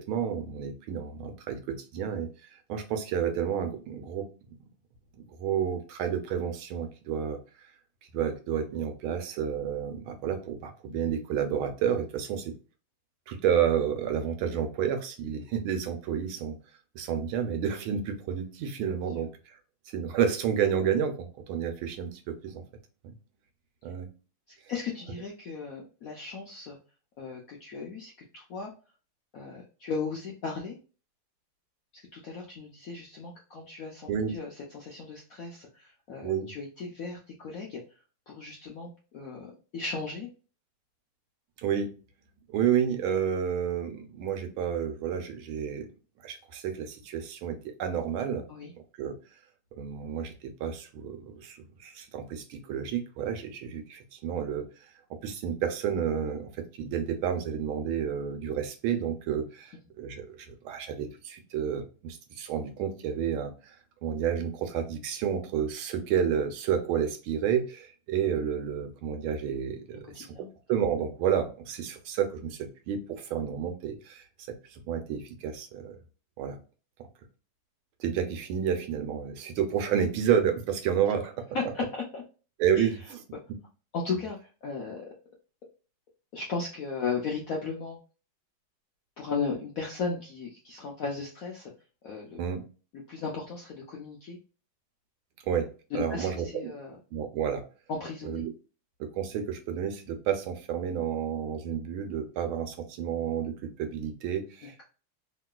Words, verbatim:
On est pris dans dans le travail quotidien et moi je pense qu'il y a tellement un gros gros gros travail de prévention qui doit qui doit qui doit être mis en place, heu, bah, voilà pour, bah, pour le bien des collaborateurs et de toute façon c'est tout à à l'avantage de l'employeur si les employés sont se sentent bien, mais deviennent plus productifs finalement donc c'est une relation gagnant-gagnant quand quand on y réfléchit un petit peu plus en fait. Ouais. Ouais, ouais. Est-ce que tu Ouais. dirais que la chance, heu, que tu as eue, c'est que toi, heu, tu as osé parler? Parce que tout à l'heure tu nous disais justement que quand tu as senti, Oui. heu, cette sensation de stress, heu, Oui. tu as été vers tes collègues pour justement, heu, échanger. Oui. Oui, oui, heu, moi j'ai pas, heu, voilà j'ai j'ai bah, j'ai considéré que la situation était anormale Oui. donc heu, heu, moi j'étais pas sous, heu, sous sous cette emprise psychologique. Voilà, j'ai j'ai vu qu'effectivement le en plus c'est une personne, heu, en fait qui dès le départ nous avait demandé, heu, du respect donc heu, Mmh. heu, je je bah, j'avais tout de suite, heu, je me suis tout de suite rendu compte qu'il y avait un comment dirais-je? Une contradiction entre ce qu'elle ce à quoi elle aspirait et heu, le le comment dirais-je? Et Le le et son quotidien. comportement donc voilà, donc c'est sur ça que je me suis appuyé pour faire une remontée. Ça a plus ou moins été efficace, heu, voilà donc heu, c'est bien qui finit bien finalement, heu, suite au prochain épisode parce qu'il y en aura. Et oui. Bah, en tout cas, heu, je pense que véritablement pour un une personne qui qui serait en phase de stress, heu, le Mmh. le plus important serait de communiquer Oui, de ne alors pas moi se je laisser, heu, bon voilà, heu, emprisonner. le conseil que je peux donner, c'est de pas s'enfermer dans dans une bulle, de pas avoir un sentiment de culpabilité. D'accord.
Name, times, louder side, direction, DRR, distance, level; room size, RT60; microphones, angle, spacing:
voice 1, 0.0-2.3 2.7-4.3 5.1-7.4 8.1-12.5 13.3-16.6 16.9-19.6 19.9-22.6 23.0-23.1 23.8-24.1 34.1-34.4 36.2-36.5 41.6-41.9 42.5-45.9 46.2-48.4 49.0-49.2 49.8-54.7 55.2-63.7 64.0-74.2 74.7-76.0 76.4-76.6 78.0-81.5 82.6-83.2 83.5-83.6 92.4-92.6 95.5-95.7 95.9-96.7 97.1-97.6 98.2-98.5 99.0-104.8, right 8 dB, 80° right, 6 dB, 1.4 m, -30 dB
voice 2, 24.5-26.8 27.2-28.7 29.3-30.8 31.9-37.8 38.3-40.3 48.5-48.7 70.1-70.5 81.5-82.2 82.7-82.9 83.9-85.1 86.3-88.0 89.2-91.7 92.0-92.4 93.1-94.4 95.9-97.0 97.9-98.4 104.6-104.7, left 4 dB, 80° left, -2 dB, 0.7 m, -36 dB
3.1 x 2.9 x 2.2 m, 0.35 s
omnidirectional pair, 2.3 m